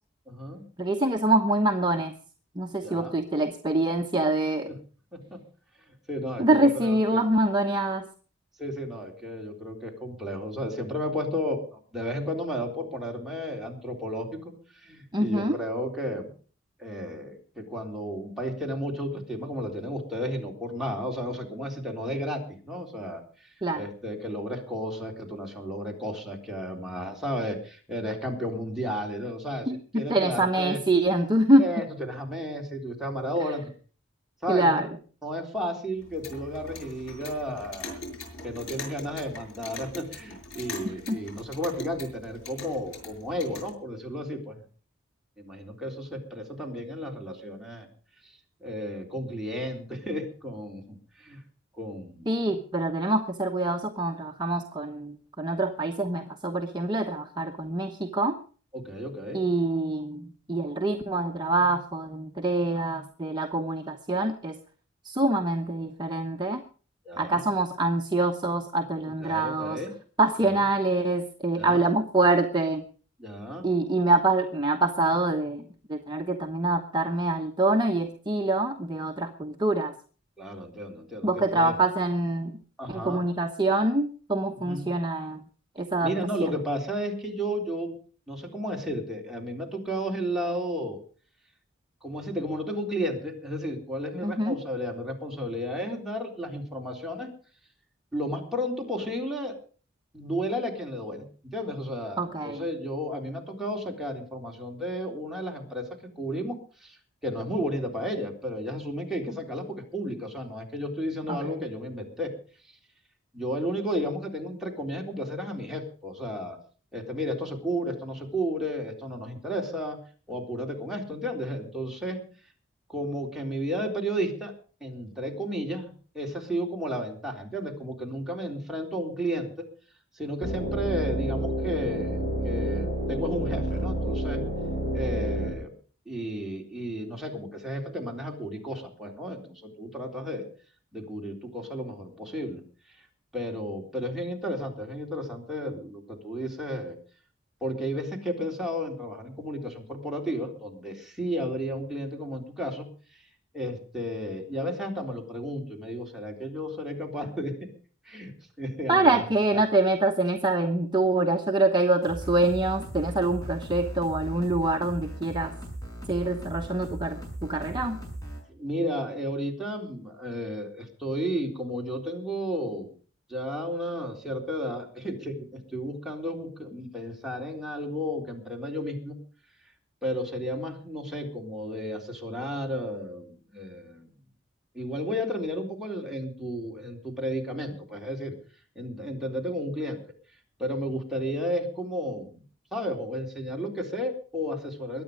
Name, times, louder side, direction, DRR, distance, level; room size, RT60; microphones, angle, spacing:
voice 1, 0.3-0.6 2.8-3.2 4.7-4.8 5.1-5.4 6.1-7.2 8.6-16.3 16.8-23.5 23.7-30.8 31.6-33.7 34.4-34.8 35.2-38.2 38.4-44.6 45.4-47.9 48.2-51.4 51.8-52.5 58.7-59.4 62.6-62.8 67.1-67.4 69.2-69.9 70.4-70.5 71.6-71.8 73.2-73.7 80.4-81.7 82.8-83.2 84.6-84.9 86.0-87.9 88.3-91.0 92.0-97.3 98.1-99.5 100.1-107.0 107.2-112.3 113.3-116.6 116.9-120.0 120.3-122.3 122.9-124.5 124.8-129.7 130.2-134.4 134.9-135.7 136.1-140.5 140.9-142.6 143.3-147.0 147.6-152.9 153.1-153.2 153.5-157.7 158.1-159.2 163.4-163.5 168.5-172.9 173.3-179.2 180.0-184.1 184.7-188.3 188.8-190.0 190.6-192.4 192.7-195.0, equal, ahead, -1 dB, 3.8 m, -33 dB
voice 2, 0.8-2.1 2.6-4.7 6.4-8.0 15.1-15.6 23.6-23.8 29.7-31.7 34.5-34.9 41.1-41.2 52.3-58.4 59.3-64.6 65.0-66.6 67.2-69.8 70.2-72.8 73.6-75.6 75.9-79.9 81.2-82.6 82.9-85.4 85.8-86.1 86.4-86.6 94.2-94.6 102.2-102.6 111.3-111.5 158.9-165.5 166.1-168.0, right 2 dB, 20° right, 3 dB, 1.1 m, -25 dB
Clock, 36.0-43.7, left 2 dB, 85° left, 6.6 m, -41 dB
sound 1, 130.4-135.5, right 1 dB, 45° left, 6.7 m, -29 dB
sound 2, 162.0-168.4, right 1 dB, 20° left, 6.2 m, -38 dB
22.5 x 9.5 x 5.1 m, 0.41 s
head